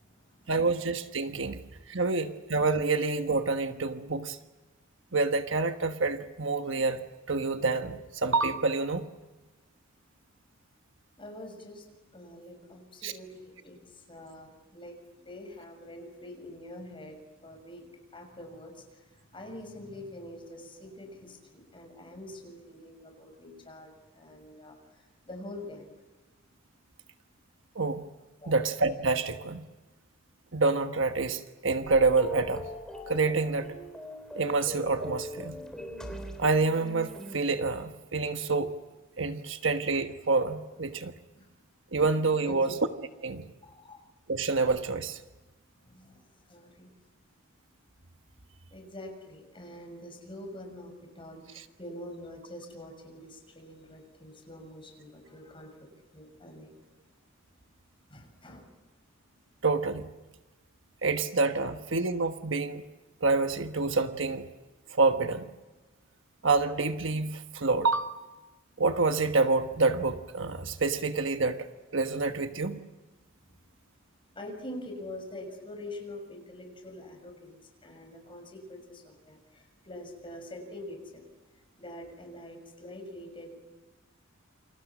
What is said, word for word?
I was just thinking, have you ever really gotten into books where the character felt more real to you than some people you know? I was just uh, like, absolutely. It's uh, like they have rent free in your head for a week afterwards. I recently finished The Secret History and I am still thinking about Richard and uh, the whole gang. Oh, that's fantastic one. Donut Rat is incredible at all, creating that immersive atmosphere. I remember feeling uh, feeling so instantly for Richard, even though he was making questionable choice. Sorry. Exactly. And the slow burn of it all. You know, you are just watching this train wreck in slow motion, but you can't look away. I like. Totally. It's that uh, feeling of being privacy to something forbidden or deeply flawed. What was it about that book uh, specifically that resonated with you? I think it was the exploration of intellectual arrogance and the consequences of that, plus the setting itself, that allied slightly deadly.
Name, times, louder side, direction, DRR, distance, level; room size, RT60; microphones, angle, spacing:
voice 1, 0.5-1.6 1.9-4.4 5.1-7.0 7.3-9.0 13.0-13.1 27.7-28.0 28.5-29.6 30.5-32.6 33.1-33.8 34.4-35.6 36.4-38.7 39.2-41.1 41.9-42.7 43.2-43.4 44.3-45.2 51.5-51.6 59.6-60.1 61.0-62.8 63.2-64.5 64.9-65.5 66.4-68.2 68.8-71.6 71.9-72.8, right 3 dB, 60° right, 7 dB, 1.3 m, -27 dB
voice 2, 11.2-11.8 12.1-13.8 14.1-17.8 18.1-19.0 19.3-24.8 25.2-25.9 28.4-28.5 41.3-41.4 42.4-42.6 43.6-44.1 45.8-46.2 46.5-46.9 48.7-55.7 56.1-56.7 58.1-58.7 73.5-73.6 74.3-81.2 81.8-83.6, left 1 dB, 25° left, 3 dB, 6.7 m, -45 dB
sound 1, 31.8-37.4, left 1 dB, 5° left, 3.6 m, -41 dB
29.0 x 27.0 x 6.2 m, 1.2 s
head